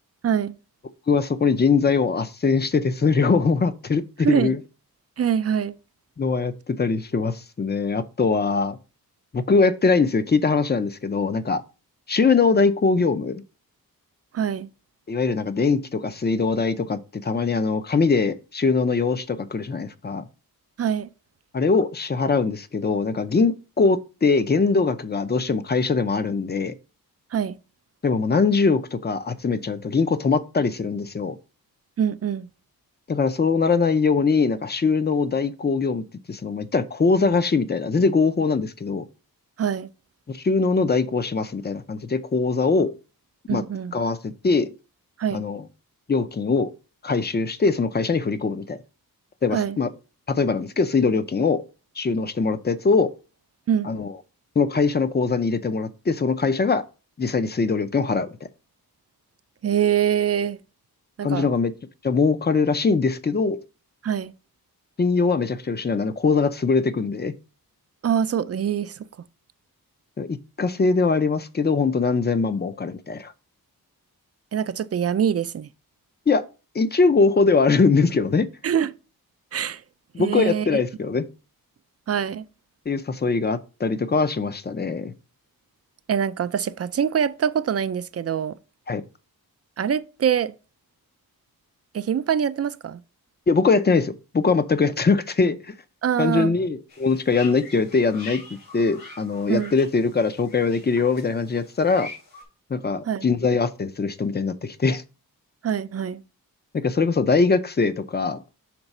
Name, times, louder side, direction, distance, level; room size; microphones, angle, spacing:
voice 1, 0.2-0.6 4.2-4.5 5.2-5.7 14.3-14.7 20.8-21.1 27.3-27.6 32.0-32.5 39.6-39.9 43.5-43.9 45.2-45.4 49.5-49.8 53.7-53.9 59.6-60.6 61.2-61.5 64.0-64.3 68.0-68.9 74.5-75.7 78.6-78.9 79.5-79.8 80.2-80.7 82.1-82.4 86.1-88.6 89.8-90.5 91.9-93.0 96.0-96.5 99.5-99.7 103.0-103.3 105.6-106.2, right 8 dB, 40° right, 0.4 m, -24 dB
voice 2, 1.1-4.6 6.2-8.8 9.3-11.6 12.1-13.4 15.1-20.3 21.5-26.7 28.0-31.4 33.1-39.0 40.3-42.9 43.5-43.6 43.9-44.7 45.3-45.6 46.1-46.7 47.0-48.8 49.4-49.9 50.3-51.6 52.0-53.1 53.8-54.1 54.6-56.8 57.2-58.3 61.2-61.7 62.0-63.6 65.0-67.3 70.2-73.3 76.3-76.5 76.7-78.5 80.1-81.2 82.9-85.1 88.9-89.0 93.5-95.6 96.2-98.4 98.7-102.1 102.7-105.0 106.7-108.4, left 4 dB, 25° left, 0.5 m, -22 dB
sound 1, 96.9-102.4, left 4 dB, 70° left, 3.7 m, -43 dB
6.0 x 3.9 x 5.4 m
wide cardioid pair, 115°, 37 cm